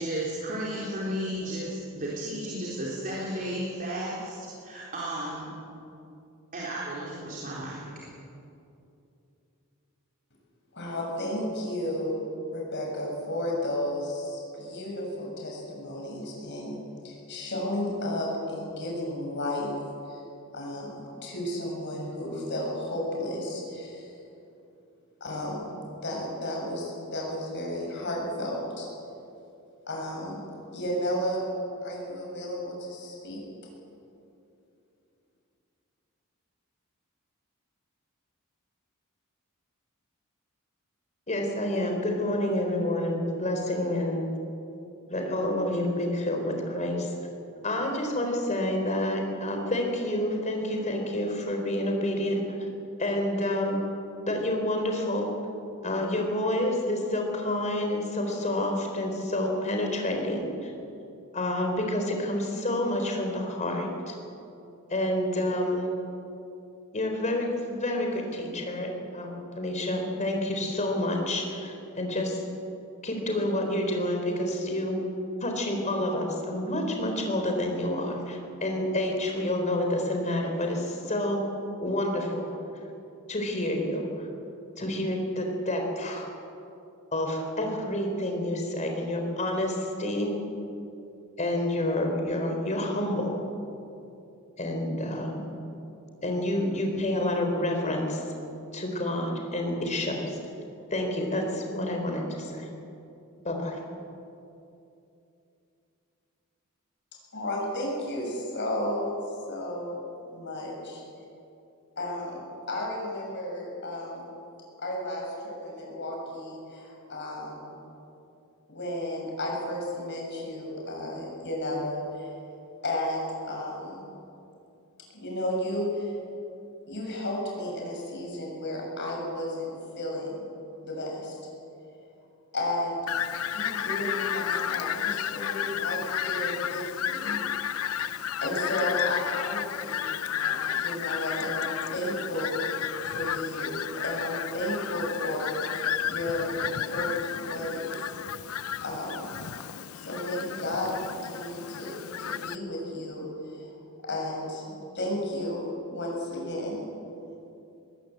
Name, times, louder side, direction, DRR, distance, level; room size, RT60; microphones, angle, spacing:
voice 1, 0.0-5.5 6.5-7.9, right 1 dB, 40° right, -5 dB, 4.0 m, -33 dB
voice 2, 10.7-12.2 12.5-16.8 17.0-19.7 20.1-20.2 20.5-24.2 25.2-28.9 29.9-30.4 30.7-31.5 31.8-33.4 107.3-109.2 109.5-110.0 110.3-111.0 112.0-112.4 112.7-114.3 114.8-117.7 118.7-122.3 122.8-124.1 125.1-126.2 126.9-129.7 129.9-130.4 130.8-131.4 132.5-133.0 133.4-137.4 138.4-140.1 140.4-142.6 143.1-148.1 148.8-149.4 150.0-153.7 154.0-156.9, left 1 dB, 55° left, -1 dB, 7.2 m, -33 dB
voice 3, 41.3-44.3 45.1-47.1 47.6-52.4 53.0-53.8 54.3-55.3 55.8-60.7 61.3-64.1 64.9-65.9 66.9-72.4 73.0-75.0 75.4-81.4 81.8-82.5 83.3-84.3 84.8-86.3 87.1-90.3 91.4-93.4 94.6-95.6 96.2-98.2 98.7-100.4 100.9-102.7 103.4-103.8, left 1 dB, 35° left, 2 dB, 4.2 m, -28 dB
Fowl, 133.1-152.6, left 10 dB, 70° left, 0.5 m, -32 dB
21.0 x 19.0 x 8.3 m, 2.7 s
head